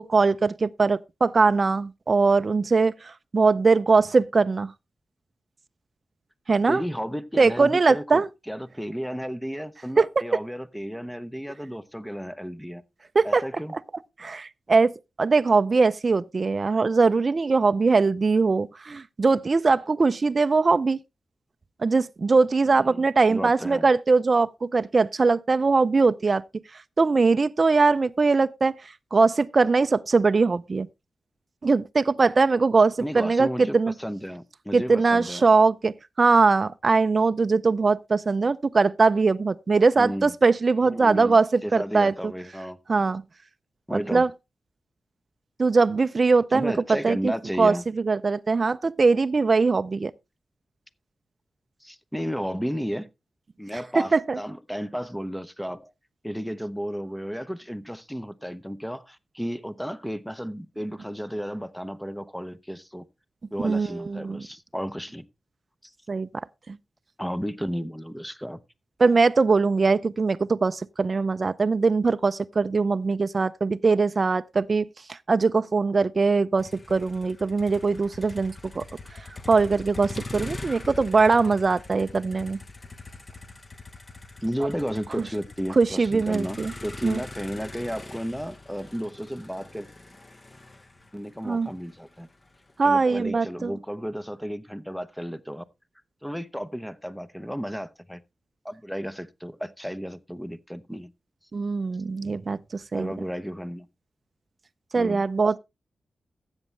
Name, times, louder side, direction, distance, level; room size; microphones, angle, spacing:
voice 1, 0.0-4.7 6.5-6.8 7.4-8.3 10.0-10.2 13.1-13.4 14.2-21.0 21.8-26.4 26.7-30.9 31.6-33.9 34.7-42.3 42.9-43.2 43.9-44.3 45.6-47.3 47.6-50.1 53.7-54.4 63.6-64.4 66.1-66.3 66.7-66.8 69.0-78.8 79.1-82.6 85.8-86.7 87.0-87.2 91.4-91.7 92.8-93.7 101.5-103.1 104.9-105.6, right 4 dB, 40° right, 0.4 m, -21 dB
voice 2, 6.7-12.8 13.2-13.7 22.7-23.9 33.0-35.4 40.0-40.3 40.8-41.4 41.6-42.8 43.9-44.2 46.5-47.8 51.8-53.1 53.6-55.9 56.2-63.0 63.5-65.2 65.8-65.9 67.2-68.6 84.4-89.9 91.1-92.3 92.8-95.6 96.2-98.2 98.6-101.1 102.9-103.9 104.9-105.2, equal, ahead, 0.7 m, -33 dB
Motor vehicle (road), 76.6-92.7, left 3 dB, 30° left, 1.0 m, -42 dB
13.0 x 8.1 x 3.2 m
wide cardioid pair, 105°, 0 cm